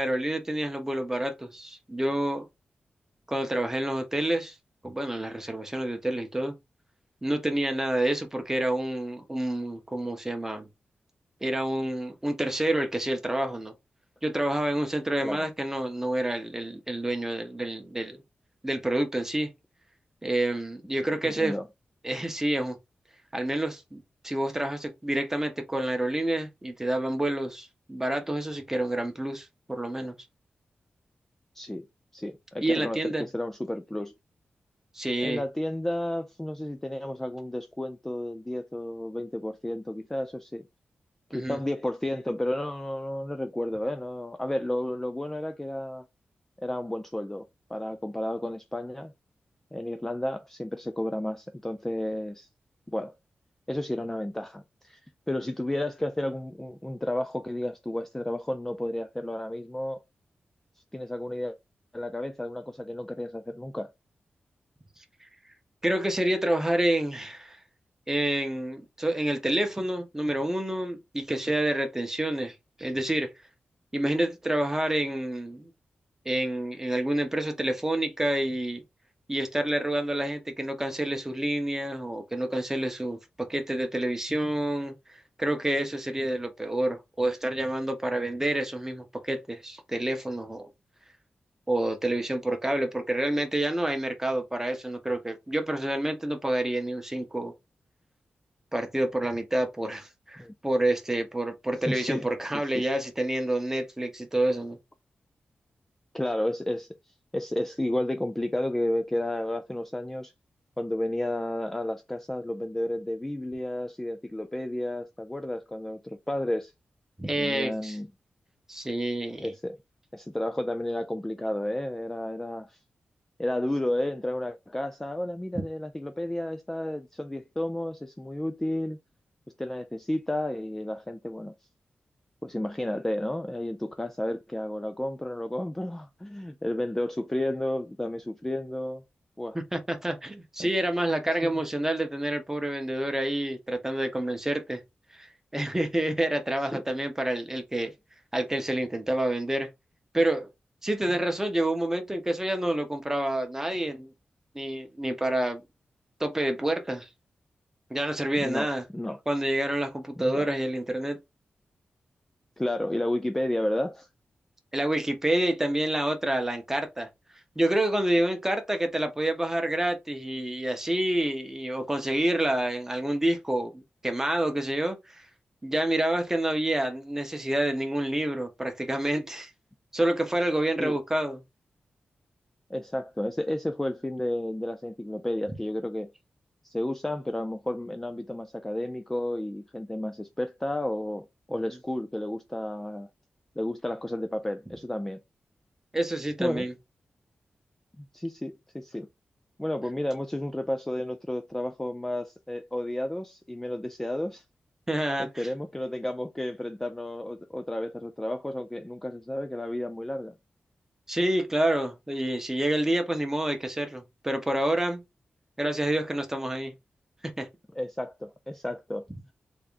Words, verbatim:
aerolínea tenías los vuelos baratos. Yo, cuando trabajé en los hoteles, o bueno, en las reservaciones de hoteles y todo, no tenía nada de eso porque era un, un ¿cómo se llama? Era un, un tercero el que hacía el trabajo, ¿no? Yo trabajaba en un centro de Claro. llamadas que no, no era el, el, el dueño del, del, del, del producto en sí. Eh, yo creo que ese, Entiendo. eh, sí, es un- al menos si vos trabajaste directamente con la aerolínea y te daban vuelos baratos, eso sí que era un gran plus, por lo menos. Sí, sí. Hay Y que en la reconocer que tienda, será un super plus. En la sí, tienda, no sé si teníamos algún descuento del diez o veinte por ciento, quizás, eso sí. Quizá un ujú, diez por ciento, pero no, no, no, no recuerdo, ¿eh? No. A ver, lo, lo bueno era que era, era un buen sueldo. Para comparado con España, en Irlanda siempre se cobra más. Entonces, bueno, eso sí era una ventaja. Pero si tuvieras que hacer algún un, un trabajo que digas tú, este trabajo no podría hacerlo ahora mismo, ¿tienes alguna idea en la cabeza, alguna cosa que no querrías hacer nunca? creo que sería trabajar en, en, so- en el teléfono, número uno, y que sea de retenciones. Es decir, imagínate trabajar en, en, en alguna empresa telefónica y, y estarle rogando a la gente que no cancele sus líneas o que no cancele sus paquetes de televisión. Creo que eso sería de lo peor. O estar llamando para vender esos mismos paquetes, teléfonos o, o televisión por cable, porque realmente ya no hay mercado para eso. No creo que, yo personalmente no pagaría ni un cinco partido por la mitad por, por este, por, por televisión Sí, por sí, cable, sí, ya sí. si teniendo Netflix y todo eso, ¿no? Claro, es, es, es, es igual de complicado que, que era hace unos años cuando venía a las casas los vendedores de Biblias y de enciclopedias, ¿te acuerdas? Cuando nuestros padres Ex, venían, sí, ese, ese trabajo también era complicado, ¿eh? Era, era, era duro, ¿eh? Entrar a una casa, hola, mira, la enciclopedia esta son diez tomos, es muy útil, usted la necesita y la gente, bueno. Pues imagínate, ¿no? Ahí en tu casa, a ver qué hago, ¿lo compro, no lo compro? El vendedor sufriendo, tú también sufriendo. Buah. sí, era más la carga emocional de tener al pobre vendedor ahí tratando de convencerte. Era trabajo Sí, también para el, el que al que él se le intentaba vender. Pero sí, tenés razón, llegó un momento en que eso ya no lo compraba nadie, ni, ni para tope de puertas. Ya no servía de no, nada no, cuando llegaron las no. computadoras y el internet. Claro, y la Wikipedia, ¿verdad? La Wikipedia y también la otra, la Encarta. Yo creo que cuando llegó Encarta que te la podías bajar gratis y, y así, y- o conseguirla en algún disco quemado, qué sé yo, ya mirabas que no había necesidad de ningún libro prácticamente, solo que fuera algo bien Sí, rebuscado. exacto. Ese, ese fue el fin de, de las enciclopedias, que yo creo que se usan, pero a lo mejor en un ámbito más académico y gente más experta o old school, que le gusta, le gustan las cosas de papel. Eso también. Eso sí Bueno. también. Sí, sí, sí, sí. Bueno, pues mira, hemos hecho un repaso de nuestros trabajos más eh, odiados y menos deseados. Esperemos que no tengamos que enfrentarnos ot- otra vez a esos trabajos, aunque nunca se sabe que la vida es muy larga. Sí, claro, y si llega el día, pues ni modo, hay que hacerlo. Pero por ahora, gracias a Dios que no estamos ahí. Exacto, exacto.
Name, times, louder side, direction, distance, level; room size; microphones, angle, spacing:
voice 1, 0.0-2.5 3.3-4.5 4.8-6.5 7.2-10.7 11.4-13.7 14.2-18.2 18.6-19.5 20.2-21.5 22.0-22.8 23.3-30.1 32.6-33.2 34.9-35.4 41.3-41.6 65.8-67.6 68.1-73.3 73.9-75.7 76.2-78.8 79.3-84.9 85.4-90.7 91.7-97.5 98.7-104.8 117.2-118.0 118.7-119.5 139.5-144.8 145.1-147.9 148.3-149.7 150.1-150.5 150.8-154.1 154.5-155.6 156.2-157.1 157.9-158.8 159.3-161.2 164.7-167.1 167.6-175.2 175.6-179.5 179.9-181.4 195.9-196.7 204.9-205.5 211.1-215.0 215.6-216.7 217.4-217.5, right 1 dB, 10° right, 0.9 m, -28 dB
voice 2, 21.2-21.7 31.5-31.9 32.1-34.1 35.2-40.7 41.3-46.0 46.6-49.1 49.7-52.5 52.9-53.1 53.7-55.0 55.3-60.0 60.9-61.6 61.9-63.9 100.4-100.5 101.9-102.3 102.5-102.9 106.1-110.3 110.8-116.7 117.3-118.1 119.4-119.8 120.1-122.8 123.4-129.0 129.6-131.5 132.4-139.0 139.4-139.6 140.6-140.7 141.4-141.5 146.7-146.8 158.4-159.2 160.2-160.5 162.6-164.1 180.8-180.9 182.7-186.1 186.6-193.1 193.6-195.2 196.4-196.7 198.0-199.1 199.6-204.4 205.2-210.3 217.8-219.1, left 1 dB, 10° left, 0.4 m, -32 dB
3.4 x 3.4 x 2.5 m
wide cardioid pair, 130°, 4 cm